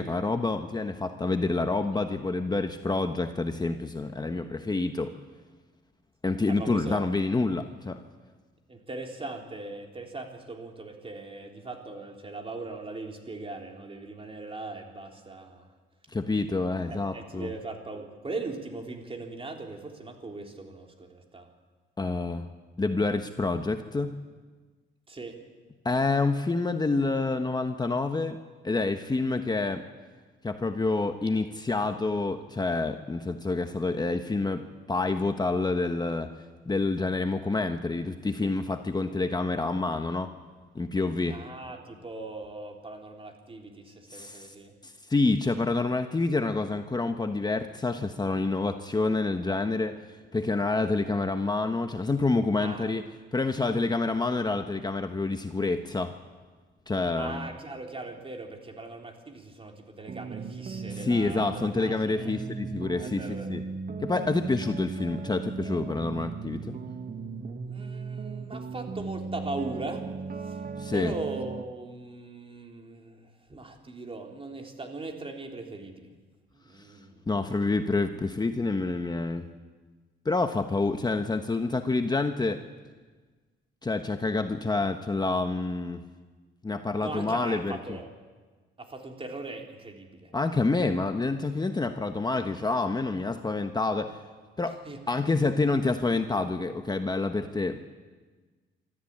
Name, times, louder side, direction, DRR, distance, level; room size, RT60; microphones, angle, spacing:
voice 1, 0.0-5.1 6.2-8.0 16.1-17.5 22.0-22.5 22.8-24.1 25.8-28.4 28.6-29.8 30.4-36.3 36.7-40.3 40.7-41.4 44.1-44.5 44.8-53.0 53.3-56.1 56.9-57.5 60.9-63.2 63.5-63.6 64.0-66.8 70.8-71.1 76.7-76.9 77.3-79.5 80.2-82.6 83.8-86.0 86.6-88.0 90.3-94.2 94.6-97.9, left 3 dB, 20° left, 7 dB, 1.1 m, -28 dB
voice 2, 6.5-7.0 8.7-15.7 16.9-21.5 25.1-25.4 41.3-44.7 52.6-53.0 57.0-62.3 63.0-63.6 67.7-70.0 70.4-76.1 76.5-77.3 87.0-88.1 88.8-90.3 94.7-95.0, right 2 dB, 30° right, 3 dB, 3.5 m, -39 dB
sound 1, 60.1-71.6, right 4 dB, 45° right, 1.8 m, -37 dB
24.5 x 13.5 x 8.8 m, 1.4 s
cardioid pair, 90°, 20 cm